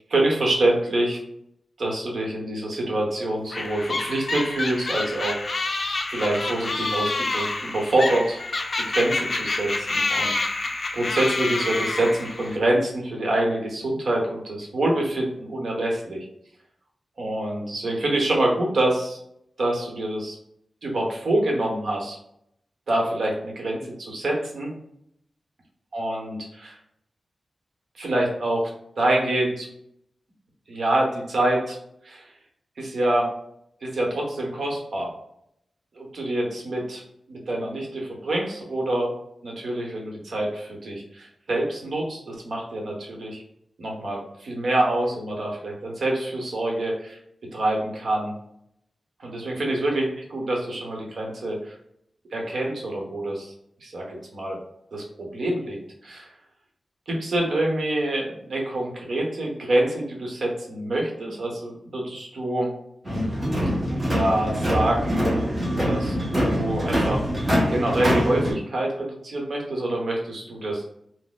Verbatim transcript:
Völlig verständlich, dass du dich in dieser Situation sowohl verpflichtet fühlst als auch vielleicht vorsichtig ausgedrückt überfordert, die Grenze zu setzen. Und grundsätzlich ist ja das Setzen von Grenzen für die eigene Gesundheit und das Wohlbefinden unerlässlich. Und deswegen finde ich schon mal gut, dass dass du dir das überhaupt vorgenommen hast, da vielleicht 'ne Grenze zu setzen und vielleicht auch dahingehend, ja, die Zeit ist ja ist ja trotzdem kostbar. Ob du die jetzt mit mit deiner Nichte verbringst oder natürlich, wenn du die Zeit für dich selbst nutzt, das macht ja natürlich noch mal viel mehr aus, wenn man da vielleicht dann Selbstfürsorge betreiben kann. Und deswegen finde ich's wirklich echt gut, dass du schon mal die Grenze erkennst oder wo das, ich sage jetzt mal, das Problem liegt. Gibt's denn irgendwie 'ne konkrete Grenze, die du setzen möchtest? Also, würdest du, ja, sagen, dass du einfach generell die Häufigkeit reduzieren möchtest oder möchtest du das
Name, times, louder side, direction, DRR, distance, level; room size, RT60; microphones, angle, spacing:
voice 1, 0.1-1.2 1.8-5.5 6.1-8.4 8.9-10.6 10.9-16.3 17.2-19.2 19.6-20.4 20.8-22.2 22.9-24.7 25.9-26.8 28.0-28.7 29.0-29.7 30.7-31.8 32.0-32.3 32.8-33.3 33.8-35.1 35.9-37.0 37.3-39.1 39.4-43.4 43.8-47.2 47.5-48.3 49.2-51.7 52.3-53.5 53.8-54.6 54.9-55.8 56.0-56.3 57.1-62.7 64.1-65.5 65.8-67.2 67.7-70.8, right 1 dB, 75° right, -1 dB, 0.9 m, -26 dB
sound 1, 3.5-12.6, left 2 dB, 45° left, 0.4 m, -28 dB
sound 2, 63.0-68.5, equal, 25° right, 1.0 m, -24 dB
4.1 x 2.1 x 2.3 m, 0.75 s
wide cardioid pair, 125°, 0 cm